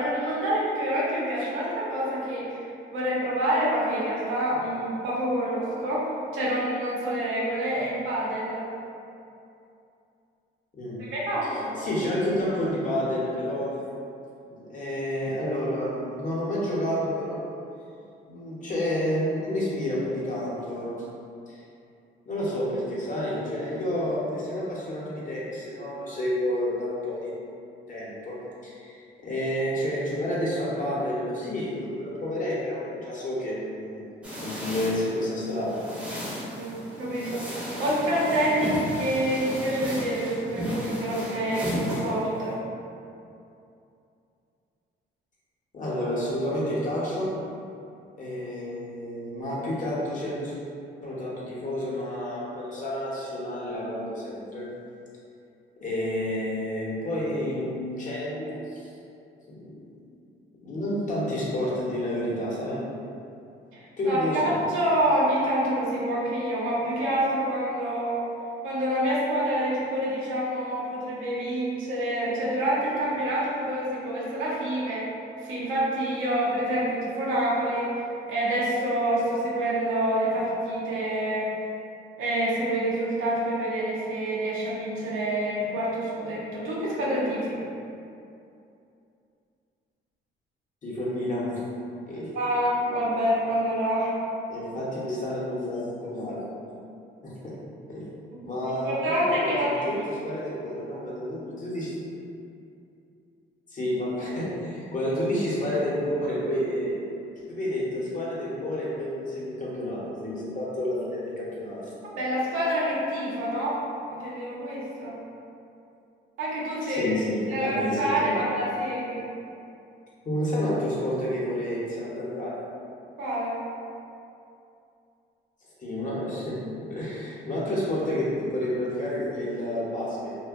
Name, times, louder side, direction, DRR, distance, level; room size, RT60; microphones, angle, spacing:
voice 1, 0.0-8.7 11.0-11.8 36.5-42.6 64.0-68.3 68.6-75.1 75.4-77.9 78.3-81.5 82.2-87.6 92.3-94.1 98.3-100.1 112.1-113.8 114.1-115.2 116.4-117.2 117.5-119.2 123.2-123.6, right 1 dB, 90° right, -6 dB, 0.7 m, -27 dB
voice 2, 11.4-13.7 14.5-17.5 18.3-21.0 21.5-21.6 22.2-27.3 27.9-28.4 28.6-34.1 34.4-35.8 45.7-47.3 48.2-50.6 51.0-54.7 55.8-58.9 59.5-59.8 60.6-62.8 64.0-64.5 90.8-91.6 92.1-92.3 94.5-96.4 97.2-97.5 97.9-98.1 98.4-102.0 103.7-107.1 107.5-111.9 116.8-118.4 120.2-122.6 125.8-126.6 126.9-130.4, left 1 dB, 40° left, -7 dB, 0.7 m, -30 dB
sound 1, 34.2-42.5, equal, 5° right, 0.6 m, -34 dB
2.5 x 2.1 x 2.4 m, 2.6 s
cardioid pair, 90°, 20 cm